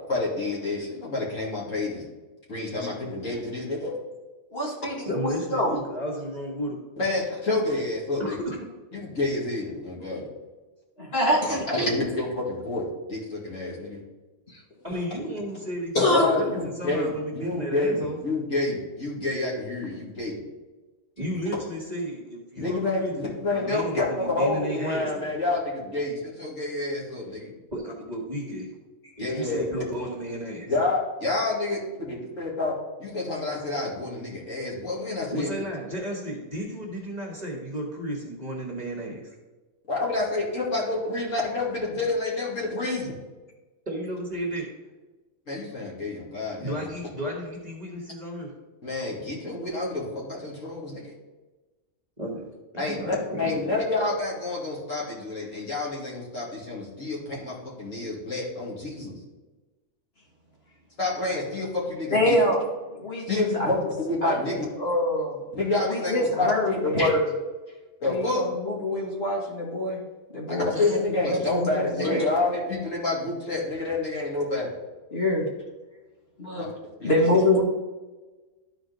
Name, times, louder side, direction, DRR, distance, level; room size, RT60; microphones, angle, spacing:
voice 1, 0.1-2.0 2.5-4.0 7.0-8.4 8.9-10.3 11.7-14.0 16.1-20.4 22.6-27.5 29.2-29.8 30.7-32.7 33.0-35.5 39.9-43.1 45.5-46.8 48.8-51.1 52.8-59.2 61.0-62.4 63.3-64.6 65.5-67.0 68.0-68.5 70.5-74.7 76.6-76.7 77.0-77.2, left 2 dB, 60° left, -5 dB, 2.6 m, -28 dB
voice 2, 4.5-5.8 11.0-11.9 15.9-16.3 62.1-62.6 62.9-63.7 64.2-65.4 65.9-67.3 68.1-70.0 70.3-71.0 71.2-72.3 75.1-75.4 76.4-76.7 77.0-77.6, left 1 dB, 45° left, -2 dB, 1.6 m, -25 dB
voice 3, 5.1-6.8 8.2-8.6 14.8-18.2 21.2-25.3 27.7-28.7 29.2-30.7 35.3-39.2 43.9-44.7 46.6-48.5 52.2-52.4 52.7-53.6 70.7-71.0, right 1 dB, 30° right, -1 dB, 1.4 m, -33 dB
12.5 x 4.4 x 3.9 m, 1.2 s
omnidirectional pair, 1.5 m